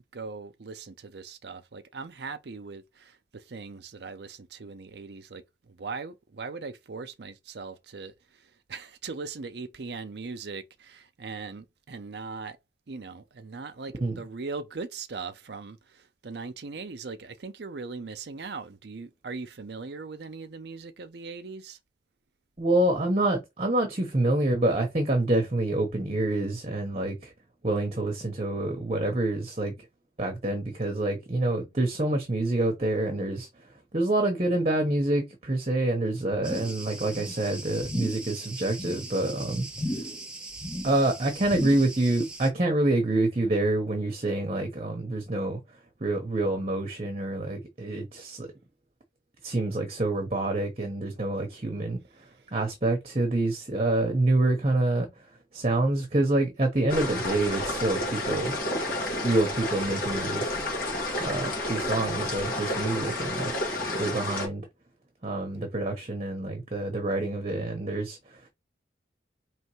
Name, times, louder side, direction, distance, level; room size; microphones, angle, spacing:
voice 1, 0.1-8.1 8.7-12.6 12.9-21.8, right 4 dB, 60° right, 0.6 m, -39 dB
voice 2, 22.6-27.3 27.6-29.7 30.2-39.7 40.8-48.5 49.4-58.5 59.2-60.6 61.2-63.5 64.0-64.7 65.2-68.5, right 2 dB, 35° right, 1.0 m, -27 dB
sound 1, 36.3-36.8 37.1-37.4 37.8-38.3 38.7-39.1 39.7-40.3 40.5-41.0 41.4-42.0 42.3-42.4, left 1 dB, 20° left, 0.8 m, -35 dB
Cricket, 36.4-42.5, right 2 dB, 5° right, 0.5 m, -42 dB
sound 2, 56.9-64.5, left 1 dB, 50° left, 1.9 m, -30 dB
4.4 x 3.1 x 3.1 m
head